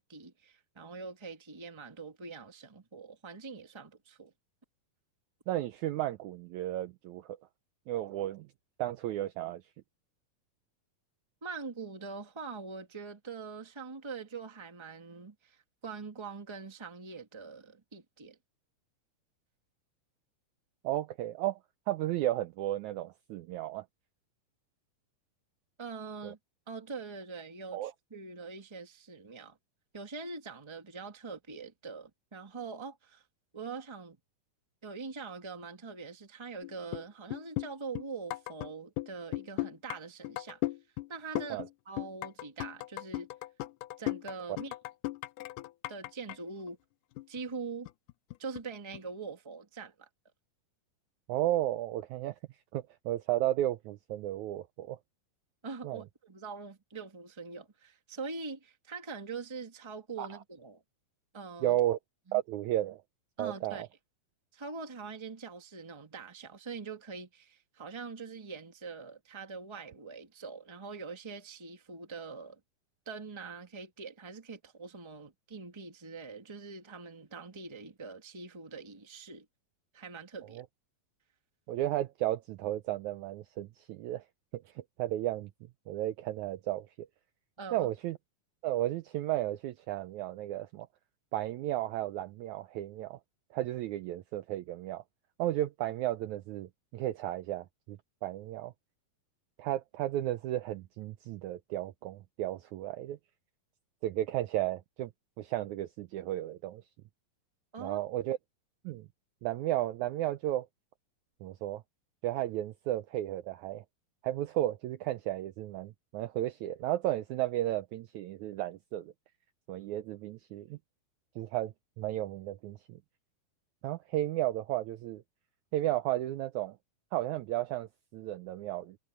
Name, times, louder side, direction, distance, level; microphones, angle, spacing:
voice 1, 0.0-4.3 11.4-15.6 15.8-18.4 25.8-26.4 26.7-29.6 29.9-33.2 33.5-34.2 34.8-40.6 41.1-41.6 41.8-43.3 44.0-44.7 45.9-46.8 47.3-47.9 48.4-50.1 55.6-60.8 61.3-61.8 62.3-62.4 63.4-63.9 64.5-72.6 73.0-79.4 79.9-80.6 87.6-87.9 107.7-108.0, right 4 dB, 15° right, 1.0 m, -43 dB
voice 2, 5.5-7.4 7.9-8.5 8.8-9.6 20.8-21.6 21.9-23.8 26.2-26.3 27.7-27.9 41.5-41.6 51.3-52.3 52.7-55.0 55.8-56.0 60.2-60.3 61.6-62.0 62.3-63.0 63.4-63.9 80.5-80.6 81.7-84.2 84.5-85.5 85.9-87.1 87.7-88.2 88.6-90.9 91.3-93.2 93.5-95.0 95.4-98.7 99.6-103.2 104.0-105.1 105.4-106.8 107.8-108.4 108.8-109.1 109.4-110.7 111.4-111.8 112.2-113.8 114.2-119.1 119.7-120.8 121.4-123.0 123.8-125.2 125.7-126.8 127.1-129.0, right 14 dB, 85° right, 1.7 m, -33 dB
sound 1, 36.6-37.1 37.3-38.7 39.0-40.0 40.2-41.1 41.4-41.7 42.0-46.4 46.7-46.8 47.2-47.4 47.9-48.6 48.9-49.0, left 17 dB, 75° left, 2.1 m, -37 dB
omnidirectional pair, 4.1 m